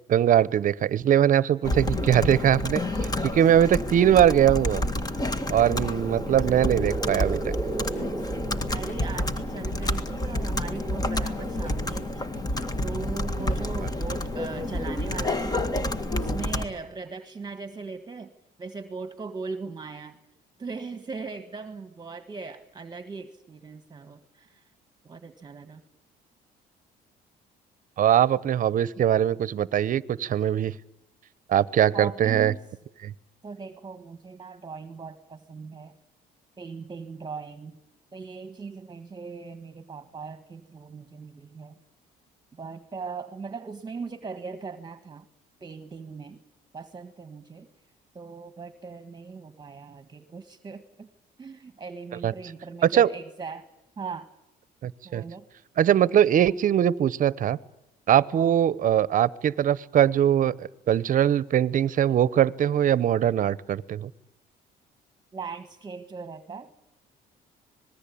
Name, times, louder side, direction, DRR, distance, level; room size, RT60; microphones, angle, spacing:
voice 1, 0.1-2.8 3.2-4.8 5.5-7.5 28.0-30.7 31.5-32.5 33.0-33.1 52.2-52.3 52.8-53.1 54.8-55.2 55.8-57.6 58.1-64.1, right 10 dB, 50° right, 20 dB, 0.9 m, -21 dB
Computer keyboard, 1.6-16.7, left 1 dB, 20° left, 1.9 m, -29 dB
sound 1, 5.3-9.6, right 3 dB, 10° right, 1.4 m, -35 dB
voice 2, 6.3-6.7 8.7-15.6 16.1-18.3 18.6-20.2 20.6-24.7 25.0-25.8 31.9-32.6 33.4-35.9 36.6-37.8 38.1-41.7 42.6-45.2 45.6-46.4 46.7-47.7 48.1-51.1 51.4-53.7 54.0-54.3 55.0-55.4 58.3-58.5 65.3-66.7, right 4 dB, 25° right, 10 dB, 1.5 m, -39 dB
Drum kit / Drum, 7.5-14.8, left 4 dB, 50° left, 2.0 m, -47 dB
26.0 x 20.5 x 8.5 m, 0.88 s
cardioid pair, 110°, 17 cm